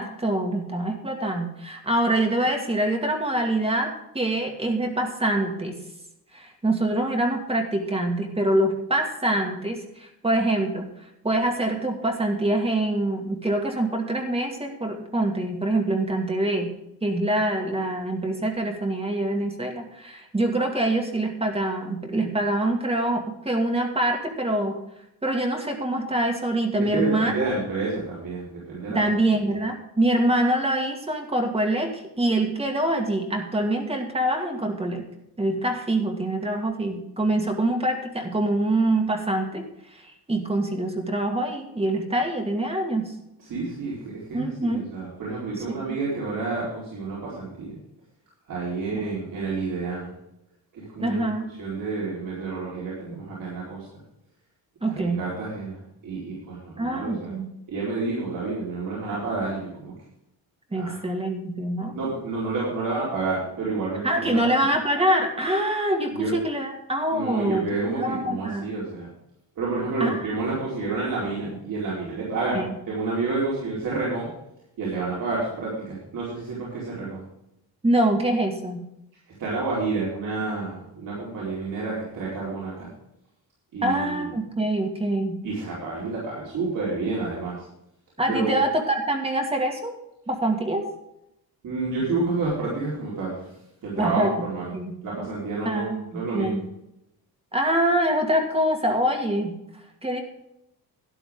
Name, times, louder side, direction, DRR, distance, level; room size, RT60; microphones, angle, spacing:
voice 1, 0.0-5.8 6.3-10.8 11.2-16.7 17.0-24.7 25.2-27.5 28.9-35.0 35.4-39.6 40.3-43.1 44.3-44.8 48.9-49.0 51.0-51.5 54.8-55.2 56.8-57.5 60.7-61.9 64.0-68.7 70.0-70.3 72.5-72.8 77.8-78.8 83.8-85.4 88.2-89.9 90.3-90.8 94.0-94.3 94.7-94.9 95.7-96.6 97.5-99.5 100.0-100.2, right 1 dB, 15° right, 3 dB, 2.2 m, -25 dB
voice 2, 26.8-29.0 29.5-29.6 43.4-47.7 48.5-50.1 50.7-51.2 51.6-53.9 54.8-57.3 57.7-59.9 60.7-61.0 61.9-64.6 66.1-66.4 67.1-69.1 69.6-74.3 74.8-77.2 79.4-82.9 83.7-84.3 85.4-87.6 88.3-88.6 91.6-93.4 93.8-94.7 95.0-96.6, right 3 dB, 60° right, -6 dB, 4.4 m, -29 dB
12.5 x 10.5 x 3.7 m, 0.83 s
cardioid pair, 140°, 38 cm